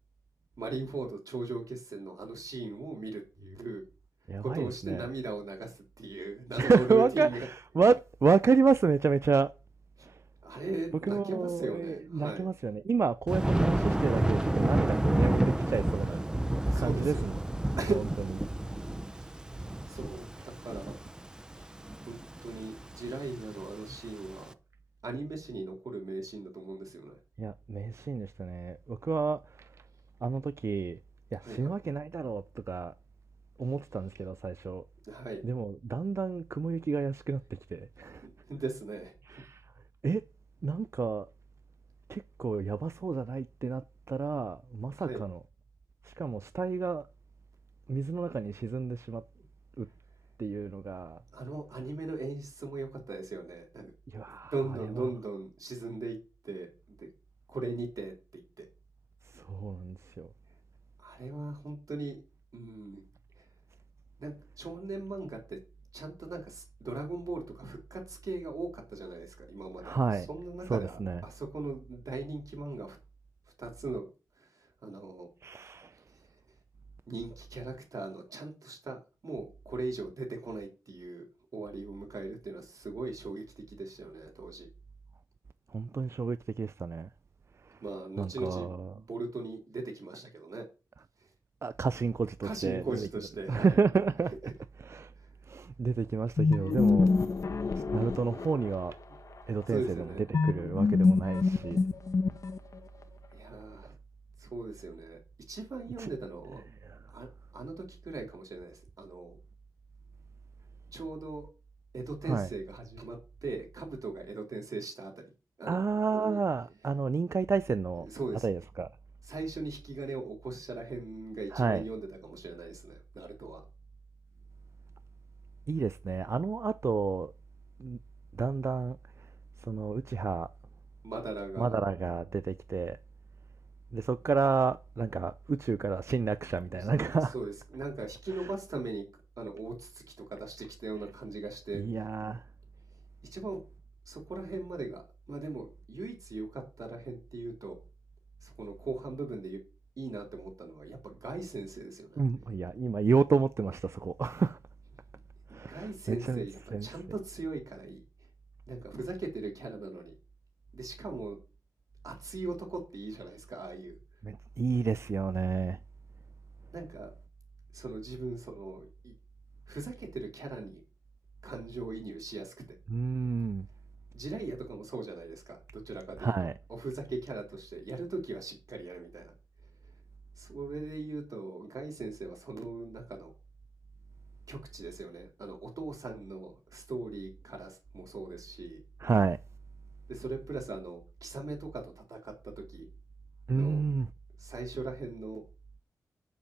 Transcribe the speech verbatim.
マリンフォード頂上決戦のあのシーンを見るっていうことをして涙を流すっていう謎のルーティンがわ, わかります。めちゃめちゃあれ僕も泣けますよね。泣けますよね、はい、今こうやって話してるだけでちょっと涙こう出てきちゃいそうな感じですね。本当にそうだから本当にジライナのあのシーンはアニメ史に残る名シーンだと思うんですよね。いや名シーンでしたね。僕はあの時いや死ぬわけないだろうとか思ってたんですけど最初、はい、でもだんだん雲行きが怪しくなってきてですね。えなんか結構やばそうじゃないってなったらまさかの、はい、しかも死体が水の中に沈んでしまうっていうのがあのアニメの演出も良かったですよね。いやどんどんどんどん沈んでいってでこれにてって言ってそうなんですよ。あれは本当に、うん、なんか少年漫画ってちゃんとなんかドラゴンボールとか復活系が多かったじゃないですか今まで、はい、そんな中で、ね、あそこの大人気漫画ふたつのあの人気キャラクターのちゃんとしたもうこれ以上出てこないっていう終わりを迎えるっていうのはすごい衝撃的でしたよね当時。本当に衝撃的でしたね。まあ後々ボルトに出てきましたけどね。あ家臣孤児として家臣孤児として出てきましたけど、でもナルトの方には江戸転生でも出てくるわけでもないし、いやそうですよね。一番読んでたのは あ, あの時くらいかもしれないです。あのちょうど江戸転生が始まって、はい、兜が江戸転生したあたり、あああの臨海大戦のあたりですか。最初に引き金を起こしたらへんが一番読んでたかもしれないですね、はい、ナルトは。いいですね。あの後だんだんその内葉マダラがマダラが出てきて、でそこからなんか宇宙から侵略者みたいな、なんかそうです。なんか引き伸ばすためにあの大筒木とか出してきたような感じがして、いや一番そこら辺までが、まあでも唯一良かったらへんっていうとそこの後半部分でいいなって思ったのはやっぱガイ先生ですよね、うん、いや今言おうと思ってましたそこガイ先生やっぱちゃんと強いからいい。なんかふざけてるキャラなのに、でしかも熱い男っていいじゃないですか。ああいうめいいですよね。なんかその自分そのふざけてるキャラに感情移入しやすくて、うーんジライヤとかもそうじゃないですか。どちらかというと、はい、おふざけキャラとしてやるときはしっかりやるみたいな。それで言うとガイ先生はその中の極致ですよね。あのお父さんのストーリーからもそうですし、はい、でそれプラスあのキサメとかと戦った時の最初らへんの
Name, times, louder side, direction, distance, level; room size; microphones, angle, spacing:
voice 1, 0.6-3.8 4.4-7.5 10.0-10.1 10.4-12.5 16.7-17.3 17.8-18.0 19.9-21.0 21.6-21.7 22.0-24.5 25.0-27.2 31.4-31.8 33.7-33.8 35.0-35.4 38.2-39.4 44.9-45.2 49.3-49.4 51.3-53.9 54.5-56.2 56.4-57.1 57.5-58.7 61.0-62.2 62.5-63.0 63.4-63.5 64.2-65.6 65.9-73.0 73.6-74.1 74.4-74.5 74.8-75.3 77.1-81.3 81.5-84.7 87.8-90.6 92.4-93.8 94.4-94.5 95.2-95.3 99.1-99.2 99.6-100.3 103.3-103.9 104.4-105.2 105.5-106.6 107.1-107.3 107.5-109.4 110.9-111.5 111.9-115.2 115.6-115.8 116.1-116.4 118.0-118.5 119.2-123.6 131.0-131.8 136.7-139.0 139.4-140.0 140.3-142.0 143.3-143.6 144.1-147.8 148.4-149.6 150.0-152.2 155.5-158.0 158.7-160.1 160.7-161.4 162.0-164.0 166.7-167.1 167.7-169.1 169.7-170.8 171.4-172.8 174.1-176.3 176.7-179.3 180.4-183.3 184.5-188.8 190.1-192.3 192.7-192.9 193.5-193.8 194.4-195.4, right 3 dB, 60° right, 4.2 m, -39 dB
voice 2, 4.3-5.1 6.6-9.5 10.0-10.1 11.0-16.2 16.7-17.4 27.4-29.4 30.2-31.0 31.3-32.9 33.6-34.8 35.4-37.4 37.7-38.3 39.3-39.6 40.0-40.2 40.6-41.3 42.1-45.4 46.0-47.1 47.9-49.2 49.8-49.9 50.4-51.2 54.1-54.5 59.3-60.3 69.8-70.3 70.7-71.2 75.4-75.9 85.7-87.1 88.2-88.9 91.6-93.1 93.5-94.3 94.8-95.1 95.5-97.1 97.7-99.0 99.5-100.1 100.4-101.8 106.0-106.1 106.8-107.0 112.3-112.5 115.7-118.1 118.4-118.9 121.5-121.8 125.7-127.3 127.8-128.0 128.4-129.0 129.6-130.5 131.6-133.0 133.9-137.3 138.4-138.5 141.7-142.4 152.2-154.6 155.5-156.4 156.7-156.9 164.2-165.8 172.9-173.7 176.2-176.5 189.0-189.4 193.5-194.1, right 5 dB, 45° right, 0.5 m, -30 dB
Thunder, 13.3-24.4, right 1 dB, 10° right, 0.8 m, -30 dB
sound 1, 96.4-98.9 100.3-102.8, left 4 dB, 50° left, 1.5 m, -26 dB
8.6 x 7.3 x 7.4 m
wide cardioid pair, 125°, 7 cm